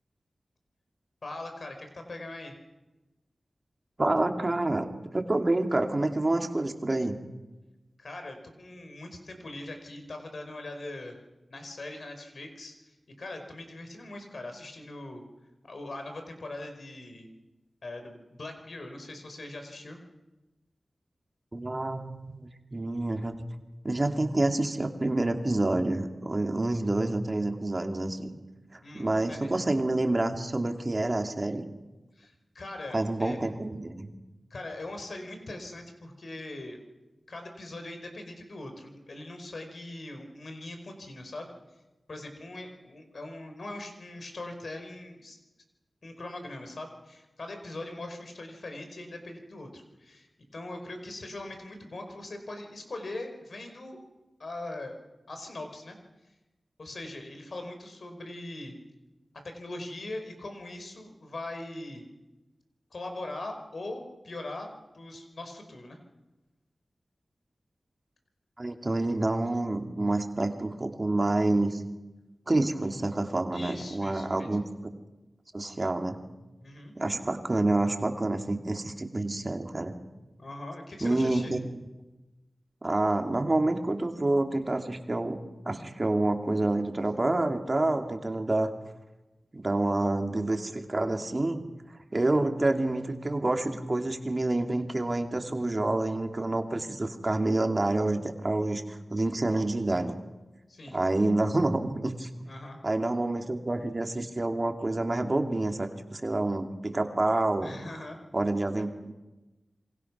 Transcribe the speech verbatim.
Fala, cara, o que é que tá pegando aí? Fala, cara. Eu tô bem, cara. Como é que vão as coisas por aí? Cara, eu tô com muito tempo livre aqui, tava dando uma olhada nas séries na Netflix e, cara, tô me divertindo muito, cara, assistindo a, o- a nova temporada de é, do Black Mirror. Não sei se você já assistiu. Ah, sim, eu já, eu já tentei assistir o primeiro episódio, um- uns dois ou três episódios assim. Hum, Mas tu é- consegue me lembrar sobre o que era a série? cara, Faz um bom é, tempo mesmo. cara, é uma série muito interessante porque cada episódio é independente do outro. Ele não segue um- uma linha contínua, sabe? Por exemplo, um, é um, é um- não é um, um storytelling um cronograma, sabe? Cada episódio mostra uma história diferente e é independente do outro. Então, eu creio que isso seja um elemento muito bom que você pode escolher vendo a, a sinopse, né? Ou seja, ele fala muito sobre a tecnologia e como isso vai colaborar ou piorar para o nosso futuro, né? Ah, então ele dá um, um aspecto um pouco mais crítico, de certa forma, né? Isso, Uma, isso, algum crítico. tipo social, né? Uhum, Eu acho bacana, eu acho bacana esse, esses tipos de série, cara. aham. O que que você gosta de E assistir? Ah, normalmente quando eu vou tentar assistir, ao, assistir alguma coisa além do trabalho e tal, tentando dar, dar uma diversificada assim, eu te admito que eu gosto de coisas que me lembrem que eu ainda sou jovem e que eu não preciso ficar milionário aos, de- aos vinte anos de idade. Sim, Aí normalmente, aham. aí normalmente eu gosto de assistir alguma coisa mais bobinha, sabe? Tipo, sei lá, um pica-pau, Hora de Aventura.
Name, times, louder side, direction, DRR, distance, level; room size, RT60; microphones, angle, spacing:
voice 1, 1.2-2.6 8.0-11.2 11.5-15.2 15.6-17.3 17.8-20.0 28.8-29.5 32.2-33.4 34.5-36.8 37.3-41.5 42.1-45.4 46.0-50.3 50.5-54.0 54.4-54.9 55.3-56.0 56.8-58.7 59.4-62.0 62.9-66.0 73.5-74.5 76.6-76.9 80.4-81.5 100.7-101.0 102.4-102.8 107.6-108.2, left 2 dB, 70° left, 5 dB, 4.6 m, -41 dB
voice 2, 4.0-7.2 21.5-23.4 23.8-28.4 28.7-31.6 32.9-34.1 68.6-71.8 72.5-74.9 75.5-76.2 77.0-80.0 81.0-81.6 82.8-85.4 85.7-88.7 89.5-91.6 92.1-100.2 100.9-102.3 102.8-107.7 108.3-109.1, right 2 dB, 40° right, 5 dB, 2.6 m, -28 dB
27.0 x 23.5 x 6.1 m, 1.1 s
cardioid pair, 40°, 0 cm